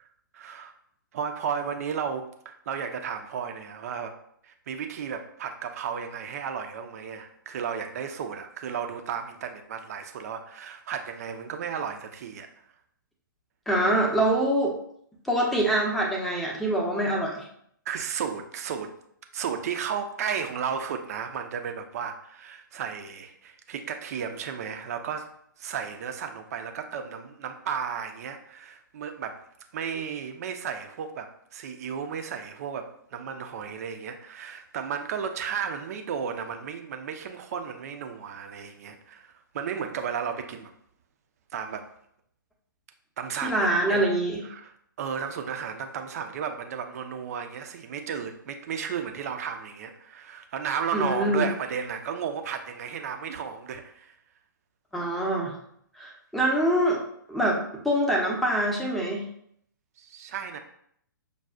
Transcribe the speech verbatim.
พลอยพลอยวันนี้เราเราอยากจะถามพลอยเนี่ยว่ามีวิธีแบบผัดกะเพรายังไงให้อร่อยบ้างไหมอ่ะคือเราอยากได้สูตรอ่ะคือเราดูตามอินเทอร์เน็ตมาหลายสูตรแล้วว่าผัดยังไงมันก็ไม่อร่อยสักทีอ่ะอ่าแล้วปกติอามผัดยังไงอะที่บอกว่าไม่อร่อยคือสูตรสูตรสูตรที่เข้าใกล้ของเราสุดนะมันจะเป็นแบบว่าใส่พริกกระเทียมใช่ไหมแล้วก็ใส่เนื้อสัตว์ลงไปแล้วก็เติมน้ำน้ำปลาอย่างเงี้ยเมื่อแบบไม่ไม่ใส่พวกแบบซีอิ๊วไม่ใส่พวกแบบน้ำมันหอยอะไรอย่างเงี้ยแต่มันก็รสชาติมันไม่โดนอ่ะมันไม่มันไม่เข้มข้นมันไม่นัวอะไรอย่างเงี้ยมันไม่เหมือนกับเวลาเราไปกินแบบตามแบบตามสั่ที่ร้างอะไรอย่างเงี้ย นอะไรอย่างงี้เออทางศูนย์อาหารตามตามสั่งที่แบบมันจะแบบนัวๆอย่างเงี้ยสีไม่จืดไม่ไม่ชืดเหมือนที่เราทำอย่างเงี้ยแล้วน้ำเราอืนองด้วยประมเด็นน่ะก็งงว่าผัดยังไงให้น้ำไม่นองด้วยอ๋องั้นแบบปรุงแต่น้ำปลาใช่ไหมใช่นะ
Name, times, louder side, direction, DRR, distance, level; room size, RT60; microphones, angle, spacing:
voice 1, 0.3-0.7 1.1-4.1 4.4-12.5 17.9-18.9 19.3-25.3 25.6-29.5 29.7-40.7 41.5-41.9 43.2-44.1 44.4-54.1 55.0-55.1 60.0-60.6, right 7 dB, 45° right, 6 dB, 0.5 m, -34 dB
voice 2, 13.7-14.8 15.2-17.5 43.4-44.4 50.9-51.5 54.9-55.5 55.9-57.0 57.3-59.2, right 1 dB, ahead, -2 dB, 0.7 m, -25 dB
6.5 x 2.4 x 2.3 m, 0.68 s
figure-of-eight pair, 120°, 11 cm